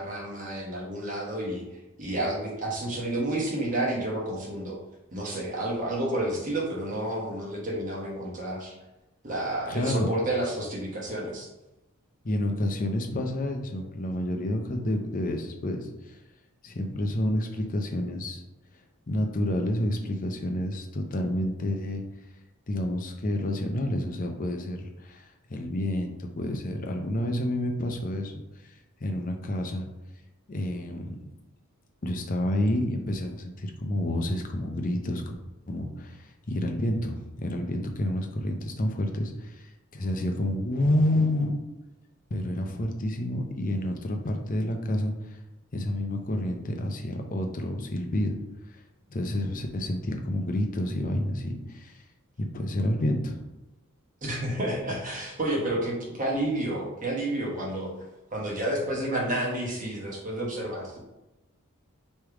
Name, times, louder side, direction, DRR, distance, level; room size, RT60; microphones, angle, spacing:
voice 1, 0.0-1.6 2.0-4.8 5.1-8.8 9.2-11.5 54.2-57.9 58.3-61.0, right 1 dB, 35° right, -3 dB, 1.2 m, -30 dB
voice 2, 9.7-10.1 12.2-16.2 16.6-18.4 19.1-22.0 22.7-28.7 29.0-29.9 30.5-31.3 32.0-35.3 35.7-41.6 42.3-45.4 45.7-48.4 48.7-48.8 49.1-52.0 52.4-53.4, left 1 dB, 40° left, 4 dB, 0.6 m, -29 dB
3.3 x 3.1 x 4.7 m, 0.99 s
head